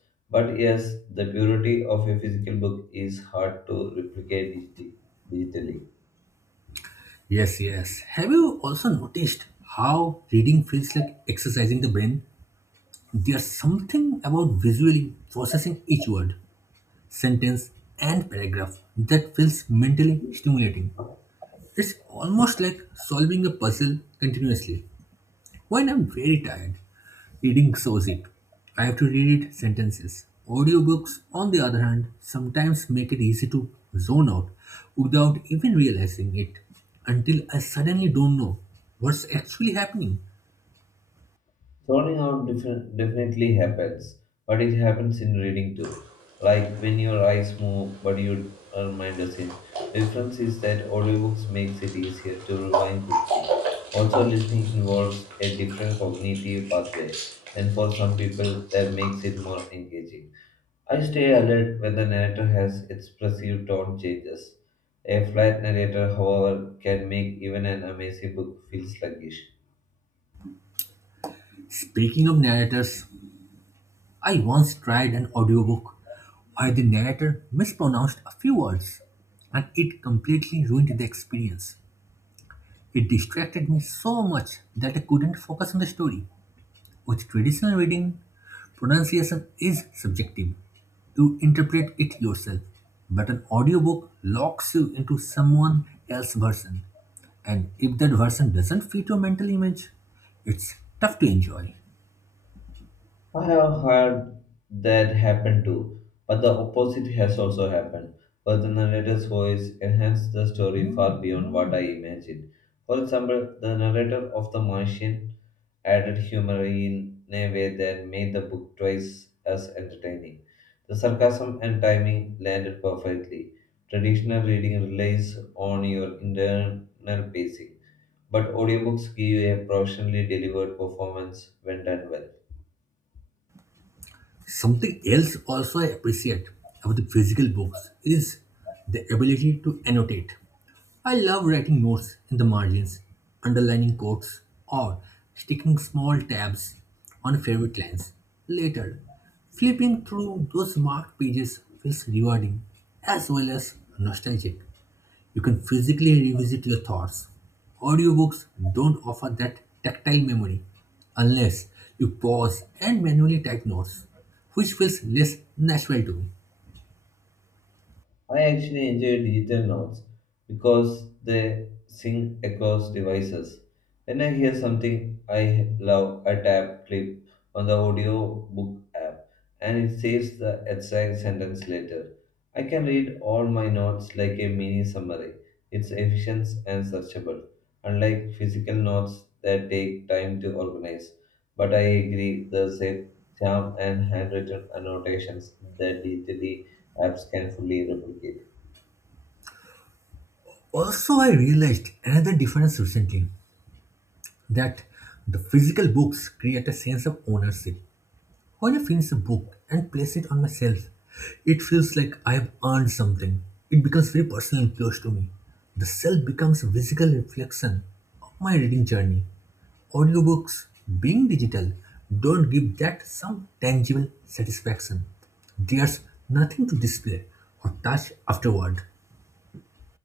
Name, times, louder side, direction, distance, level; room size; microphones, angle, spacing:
voice 1, 0.3-4.9 5.3-5.8 20.2-20.4 21.0-21.1 41.9-44.1 44.5-46.0 46.4-53.5 53.9-57.2 57.5-60.5 60.9-64.5 65.0-69.5 103.3-104.4 104.7-106.0 106.3-108.1 108.5-112.5 112.9-115.3 115.8-120.4 120.9-123.5 123.9-127.7 128.3-132.3 148.9-149.0 168.3-170.0 170.5-173.5 174.1-177.3 177.5-179.2 179.6-182.1 182.5-185.3 185.7-187.4 187.8-191.1 191.6-193.1 193.4-196.6 197.0-198.4, left 6 dB, 50° left, 1.7 m, -25 dB
voice 2, 6.7-12.2 13.1-16.3 17.1-17.7 18.0-20.9 21.8-24.8 25.7-26.7 27.0-28.2 28.7-30.2 30.5-36.5 37.0-38.6 39.0-40.2 70.4-70.5 71.2-73.3 74.2-76.3 76.6-79.0 79.5-81.7 82.9-86.2 87.1-88.2 88.5-90.5 91.2-92.6 93.1-96.8 97.4-99.9 100.5-101.7 134.5-136.4 136.8-138.4 138.9-140.4 141.0-143.0 143.4-144.4 144.7-146.7 147.2-148.1 148.5-149.0 149.6-151.6 151.8-152.6 153.0-153.7 154.0-154.6 155.4-157.3 157.8-159.5 159.8-160.6 161.2-164.0 164.6-166.3 199.4-199.8 200.5-203.3 204.5-207.8 208.6-213.4 213.7-215.3 215.8-217.8 218.4-219.2 219.9-225.0 225.6-226.0 226.3-227.2 227.6-228.8, right 3 dB, 15° right, 0.6 m, -23 dB
sound 1, 45.8-59.6, right 2 dB, 85° right, 3.4 m, -33 dB
12.0 x 5.0 x 4.1 m
hypercardioid pair, 40°, 16 cm